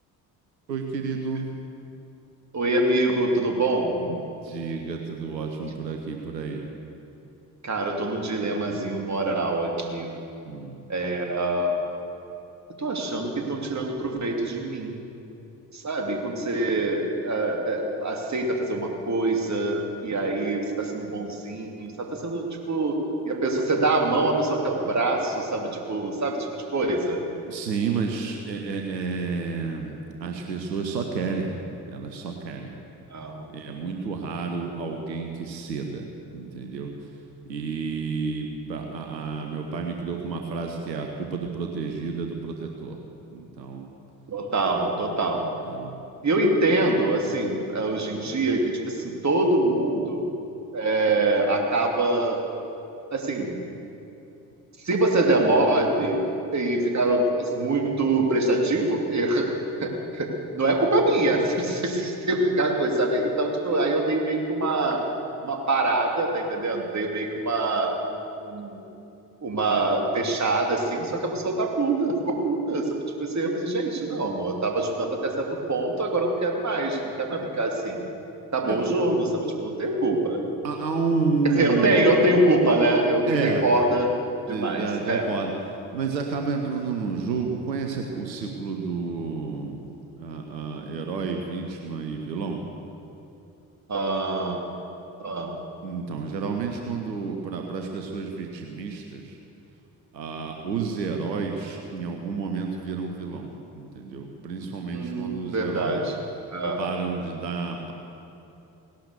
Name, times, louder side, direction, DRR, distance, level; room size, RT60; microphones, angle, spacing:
voice 1, 0.7-1.5 4.1-6.6 10.4-10.8 27.4-31.6 31.9-32.7 33.5-36.1 36.3-36.9 37.5-43.0 43.3-43.9 45.6-45.9 78.7-78.8 79.4-79.5 80.6-82.1 83.3-83.7 84.5-85.5 85.9-89.8 90.2-92.6 95.8-99.4 100.1-106.0 106.8-107.9, right 5 dB, 85° right, 3 dB, 1.0 m, -30 dB
voice 2, 2.5-4.0 7.6-10.1 10.9-11.7 12.8-15.0 15.7-23.0 23.2-27.2 33.1-33.5 44.3-45.5 46.2-50.3 50.7-52.4 53.1-53.6 54.8-56.2 56.5-59.5 59.8-65.0 65.4-68.8 69.4-72.8 73.2-78.0 78.5-80.4 81.4-84.2 84.5-85.3 93.9-94.6 95.2-95.6 104.9-106.2 106.5-106.9, right 2 dB, 35° right, 2 dB, 2.8 m, -24 dB
17.5 x 11.5 x 6.9 m, 2.8 s
figure-of-eight pair, 45°, 50 cm